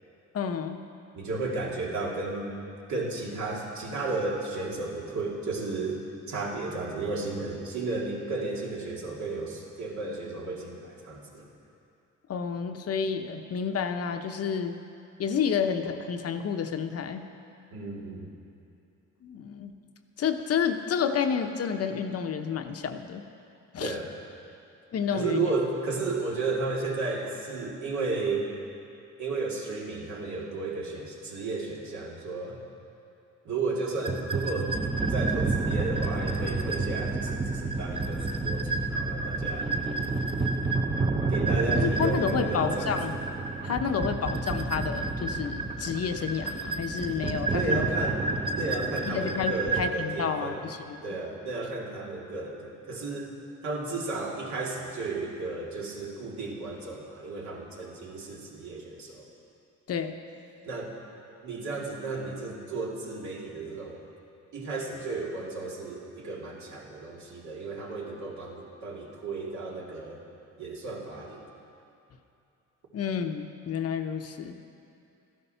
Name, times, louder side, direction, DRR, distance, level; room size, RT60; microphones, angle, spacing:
voice 1, 0.3-0.8 12.3-14.7 15.2-17.2 19.2-19.7 20.2-23.2 23.7-24.0 24.9-25.5 41.7-43.2 43.6-47.9 49.1-51.0 59.9-60.2 72.9-74.6, left 7 dB, 55° left, 7 dB, 0.8 m, -30 dB
voice 2, 1.1-2.5 2.9-6.0 6.3-11.4 17.7-18.3 23.8-24.1 25.1-28.5 29.2-32.6 33.4-34.7 35.0-39.7 41.3-42.9 47.5-50.6 51.0-53.4 53.6-59.2 60.6-60.9 61.4-64.0 64.5-70.2 70.6-71.5, right 3 dB, 70° right, -2 dB, 2.4 m, -33 dB
sound 1, 34.0-49.9, right 3 dB, 20° right, 0.9 m, -29 dB
13.0 x 11.0 x 5.7 m, 2.7 s
cardioid pair, 90°, 30 cm